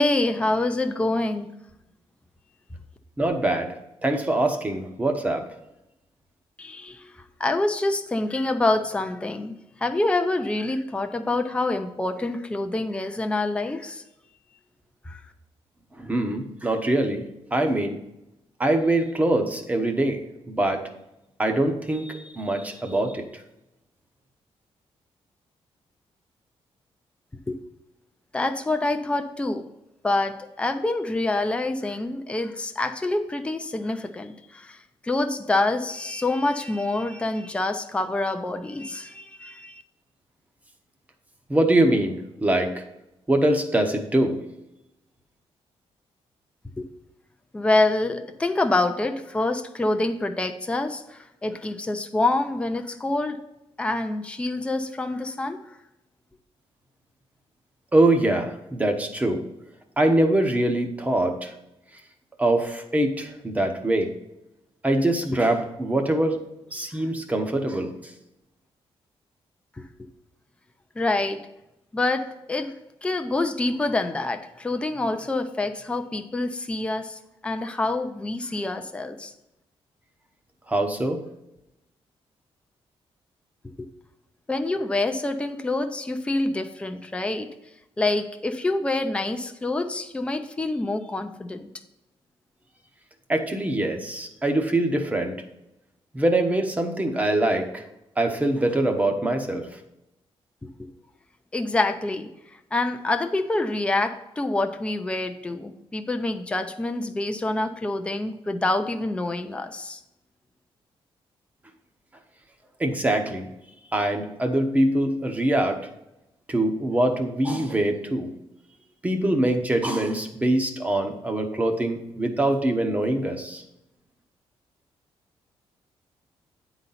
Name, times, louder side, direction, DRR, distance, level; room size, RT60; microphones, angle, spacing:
voice 1, 0.0-1.5 6.6-7.1 7.4-14.0 15.1-15.2 27.5-27.6 28.3-29.6 30.0-34.8 35.0-39.8 46.8-46.9 47.5-53.4 53.8-55.6 69.8-70.1 71.0-71.4 71.9-72.7 73.0-79.3 83.8-83.9 84.5-87.5 88.0-91.7 100.8-100.9 101.5-102.3 102.7-110.0, left 2 dB, 10° left, 6 dB, 0.5 m, -26 dB
voice 2, 3.2-3.7 4.0-5.4 16.0-17.2 17.5-18.0 18.6-20.2 20.5-20.8 21.4-23.3 41.5-42.8 43.3-44.4 57.9-59.4 60.0-61.5 62.4-64.1 64.8-66.4 66.7-67.9 80.7-81.2 93.3-95.3 96.1-97.8 98.2-99.7 112.8-113.5 113.9-115.8 116.5-118.3 119.0-123.6, right 1 dB, 15° right, 5 dB, 0.9 m, -23 dB
9.5 x 4.0 x 5.7 m, 0.90 s
wide cardioid pair, 155°, 10 cm